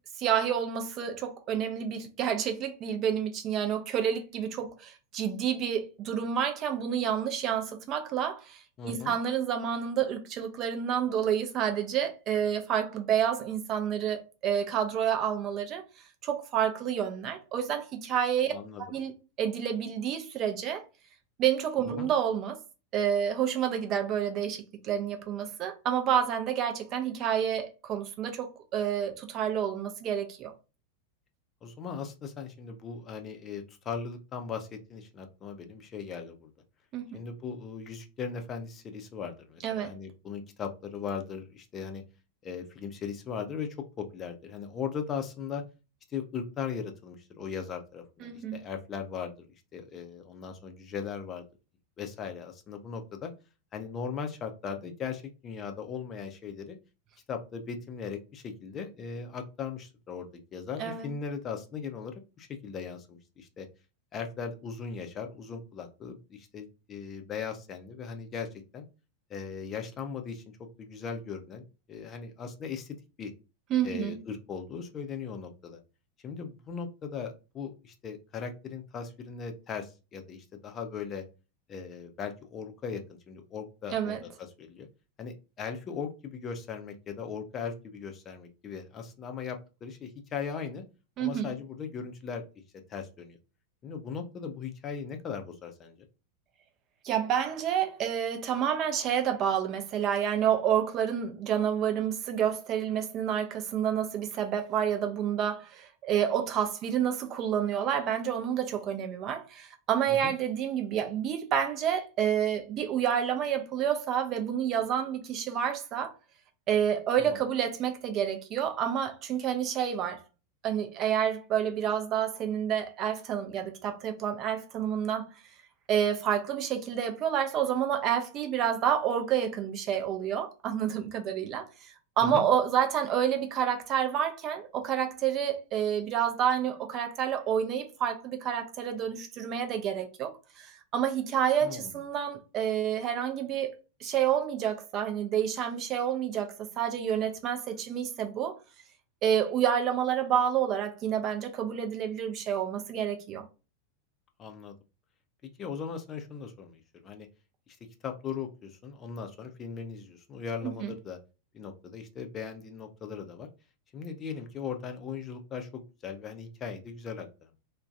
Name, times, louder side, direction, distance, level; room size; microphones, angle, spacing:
voice 1, 0.2-15.8 16.2-18.5 18.8-19.1 19.4-20.8 21.4-22.6 22.9-30.5 36.9-37.1 39.6-39.9 48.2-48.6 60.8-61.1 73.7-74.2 83.9-84.2 91.2-91.5 97.0-116.1 116.7-120.2 120.6-125.2 125.9-140.3 140.6-143.7 144.0-148.6 149.2-153.4 160.6-160.9, right 9 dB, 35° right, 0.5 m, -29 dB
voice 2, 8.8-9.2 18.5-18.8 22.0-22.1 31.6-36.5 37.1-42.0 42.4-45.6 46.1-49.5 49.7-51.4 52.0-53.3 53.7-56.8 57.3-63.7 64.1-68.8 69.3-73.3 73.8-75.8 76.2-81.2 81.7-84.9 85.2-90.8 91.2-92.4 92.9-93.4 93.8-96.1 110.1-110.3 117.2-117.4 132.2-132.5 141.6-142.0 154.4-154.7 155.4-157.3 157.7-161.2 161.5-163.5 163.9-167.5, left 6 dB, 25° left, 0.4 m, -38 dB
2.4 x 2.2 x 2.5 m
figure-of-eight pair, 90°, 0 cm